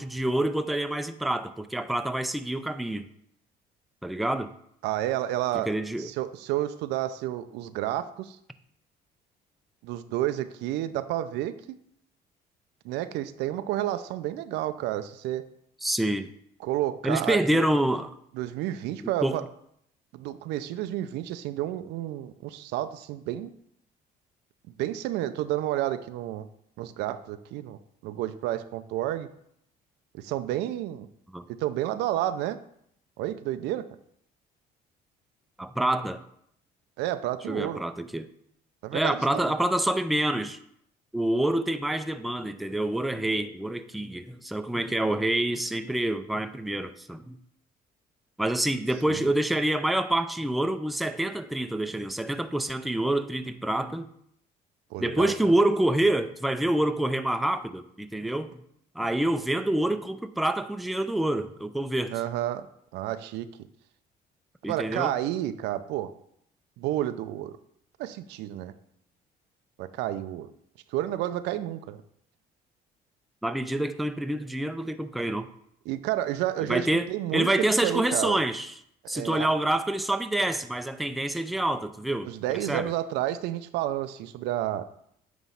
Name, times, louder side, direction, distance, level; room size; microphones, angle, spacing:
voice 1, 0.0-3.1 4.0-4.5 5.7-6.1 15.8-16.3 17.0-18.1 19.2-19.4 31.3-31.4 35.6-36.2 37.5-38.3 38.9-40.6 41.1-47.4 48.4-54.1 55.0-58.5 59.0-62.2 64.6-65.1 73.4-75.5 76.7-77.1 77.3-78.7 79.1-82.3 82.7-82.9, right 1 dB, ahead, 0.4 m, -27 dB
voice 2, 4.8-5.7 6.0-8.4 9.8-11.6 12.8-15.4 16.6-17.4 18.3-19.4 20.1-23.5 24.8-26.5 26.8-29.3 30.1-31.1 31.6-32.6 33.2-33.9 37.0-37.8 38.8-39.5 49.1-49.3 54.9-55.5 62.1-62.7 62.9-63.5 64.7-66.1 66.8-67.6 68.0-68.7 69.8-70.5 70.9-72.0 75.9-78.4 79.1-79.5 82.2-84.9, right 13 dB, 90° right, 0.5 m, -30 dB
9.2 x 3.1 x 5.5 m
cardioid pair, 110°, 17 cm